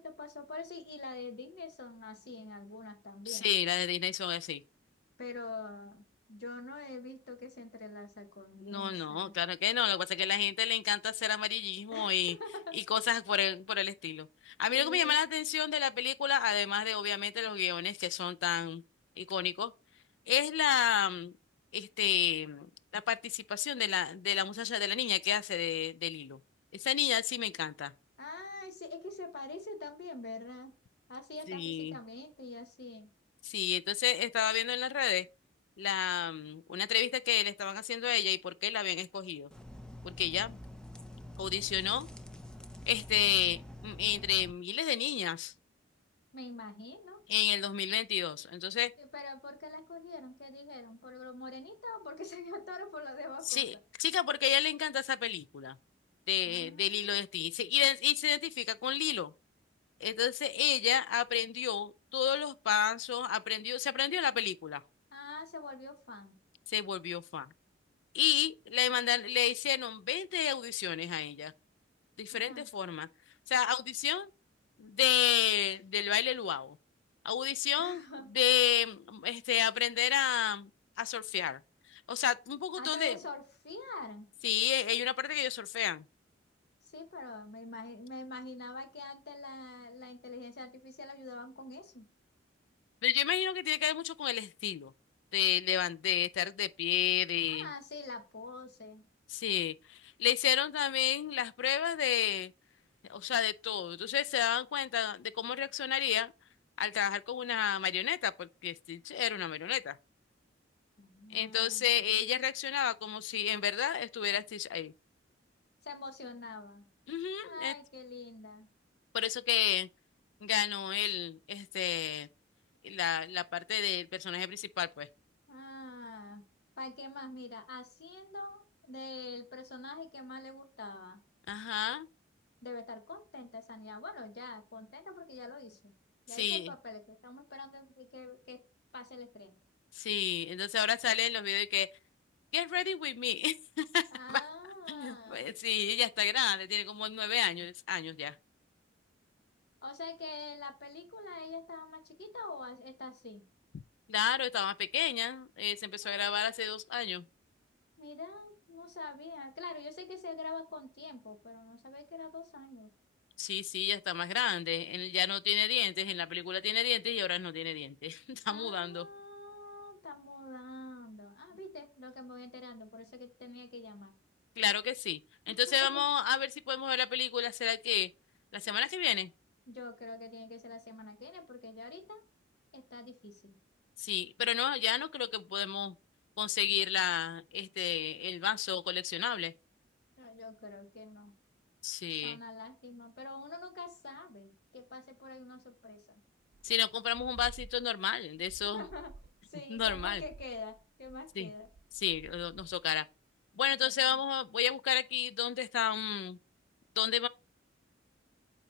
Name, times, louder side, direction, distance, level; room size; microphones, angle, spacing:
voice 1, 0.0-3.5 5.2-6.0 6.3-9.4 11.9-12.8 14.7-15.2 28.2-30.7 31.1-33.1 46.3-47.2 49.0-53.7 56.5-57.1 65.1-66.4 72.3-72.7 77.8-78.6 82.8-84.3 86.9-92.1 97.5-99.1 111.0-111.9 115.8-116.9 117.4-118.7 125.5-126.4 126.8-131.2 132.6-135.9 136.3-138.6 138.9-139.5 144.1-145.5 149.8-153.4 156.0-156.8 158.0-162.9 168.5-174.2 175.5-176.0 179.7-182.2 182.7-183.6 190.2-191.3 192.2-196.0 198.7-199.1 199.5-201.7 203.6-204.2, left 3 dB, 60° left, 1.1 m, -45 dB
voice 2, 3.3-4.6 8.6-12.4 12.7-18.8 19.2-19.7 20.3-21.3 21.7-22.7 22.9-26.4 26.7-27.9 31.5-32.0 33.4-35.3 35.8-39.5 40.0-40.6 41.4-42.1 42.9-43.6 43.8-45.5 47.3-48.9 53.5-53.7 54.0-55.8 56.3-59.3 60.0-64.8 66.7-67.5 68.1-71.5 72.2-73.1 73.5-74.3 74.8-76.8 77.2-78.0 78.3-80.7 81.0-81.6 81.9-83.2 84.4-86.0 93.0-94.9 95.3-97.7 99.3-102.5 103.1-106.3 106.8-110.0 111.3-114.9 117.1-117.7 119.1-119.9 120.4-122.3 122.8-125.1 131.5-132.1 136.4-136.7 140.0-141.9 142.5-144.0 144.3-144.4 144.9-148.4 154.1-157.2 163.4-169.0 174.6-175.2 175.5-178.1 178.5-179.3 184.0-185.9 186.4-189.5 191.8-192.4 196.6-198.8 199.7-200.2 201.4-201.5 201.9-203.1 203.6-206.4 207.0-207.3, left 10 dB, 75° left, 0.4 m, -31 dB
sound 1, 39.5-44.5, left 1 dB, 5° left, 0.4 m, -47 dB
sound 2, 196.5-196.8 197.1-198.0 198.3-199.5 199.7-202.9, right 3 dB, 85° right, 0.4 m, -51 dB
8.8 x 3.1 x 3.9 m
head